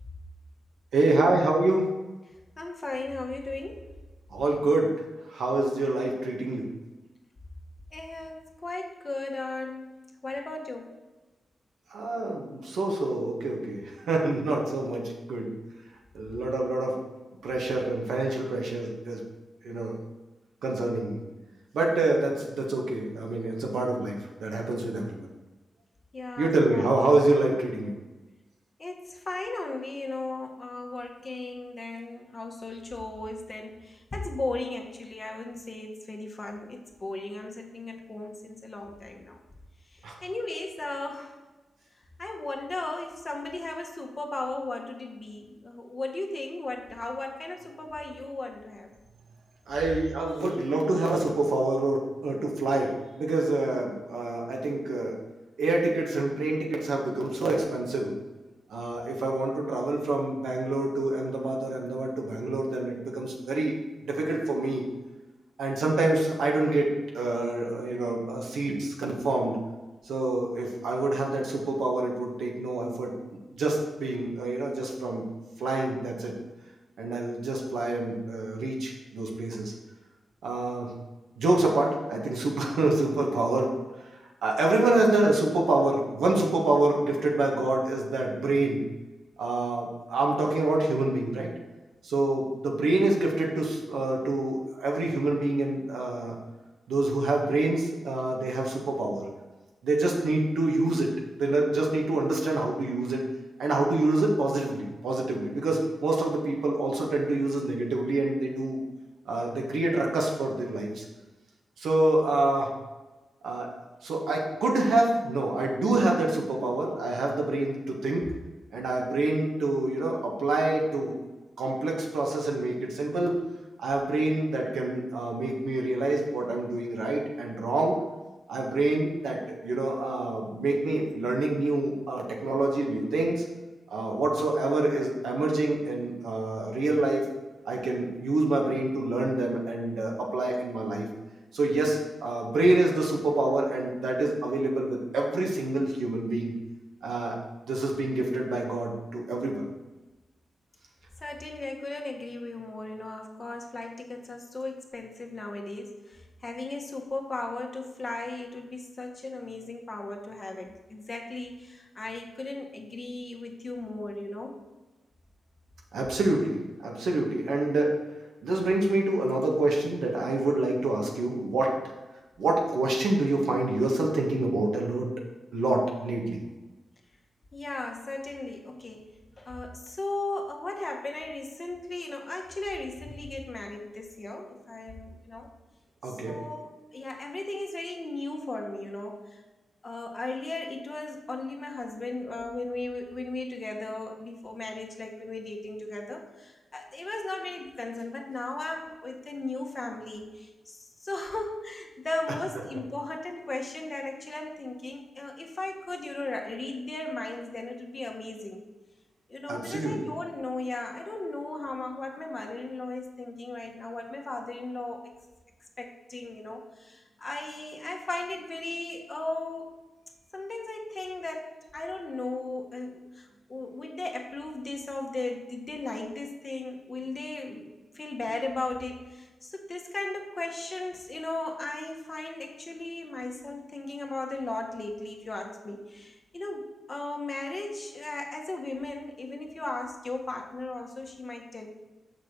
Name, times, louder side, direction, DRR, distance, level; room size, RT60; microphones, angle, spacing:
voice 1, 0.9-1.8 4.3-5.0 5.3-6.7 11.9-15.0 15.3-15.5 16.1-17.0 17.4-19.2 19.6-19.9 20.6-21.2 21.7-25.3 26.4-27.9 40.0-40.2 49.7-55.2 55.6-58.2 58.7-63.7 64.0-64.8 65.6-69.6 70.0-73.1 73.5-75.2 75.6-76.3 77.0-79.7 80.4-80.9 81.4-83.8 84.4-88.8 89.4-91.5 92.0-96.4 96.9-99.2 99.8-101.1 101.4-103.2 103.6-108.8 109.2-111.0 111.8-112.7 113.4-113.7 114.0-118.2 118.7-121.2 121.6-123.4 123.8-128.0 128.5-133.4 133.9-137.3 137.6-141.1 141.5-146.5 147.0-147.4 147.7-149.6 165.9-166.6 166.8-168.0 168.4-171.8 172.4-175.1 175.5-176.4 186.0-186.4 209.5-210.0, right 2 dB, 85° right, 0 dB, 1.4 m, -27 dB
voice 2, 2.6-3.9 7.9-11.0 16.9-17.0 26.1-27.0 28.8-39.4 39.9-41.4 42.2-48.9 118.2-118.3 151.2-164.6 177.5-185.5 186.1-189.4 189.8-208.6 209.3-215.0 215.8-219.7 220.3-241.7, left 2 dB, 40° left, 2 dB, 1.4 m, -36 dB
6.2 x 6.0 x 4.4 m, 1.1 s
cardioid pair, 55°, 0 cm